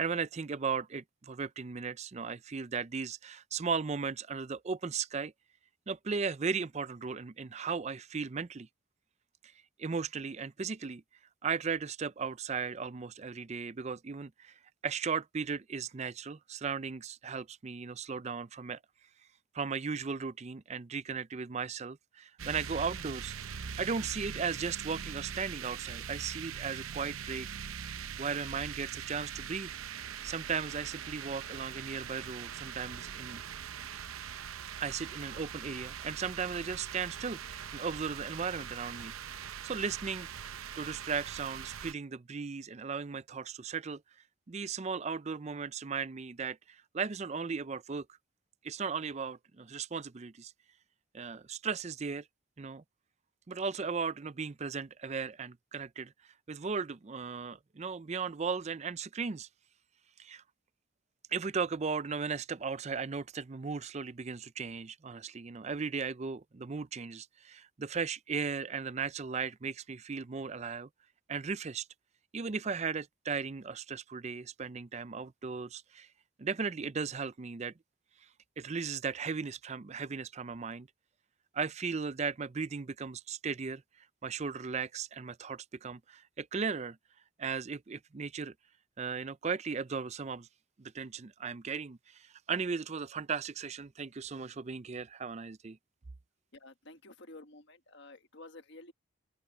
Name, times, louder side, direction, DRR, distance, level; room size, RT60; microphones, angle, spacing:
voice 1, 0.0-5.3 5.9-8.7 9.8-11.0 11.4-14.5 14.8-18.8 19.5-23.3 23.8-27.5 28.2-29.7 30.2-33.4 34.8-37.4 37.7-40.3 40.8-44.0 44.5-48.1 48.6-50.5 51.1-52.3 52.6-52.8 53.5-56.1 56.5-59.5 60.2-60.4 61.3-70.9 71.3-71.9 72.3-76.1 76.4-77.7 78.6-80.9 81.5-83.8 84.2-87.0 87.4-88.5 89.0-90.5 90.8-95.8, right 5 dB, 30° right, 0.4 m, -36 dB
sound 1, 22.4-41.9, right 8 dB, 80° right, 0.7 m, -42 dB
voice 2, 96.5-98.9, left 2 dB, 55° left, 1.5 m, -51 dB
open air
head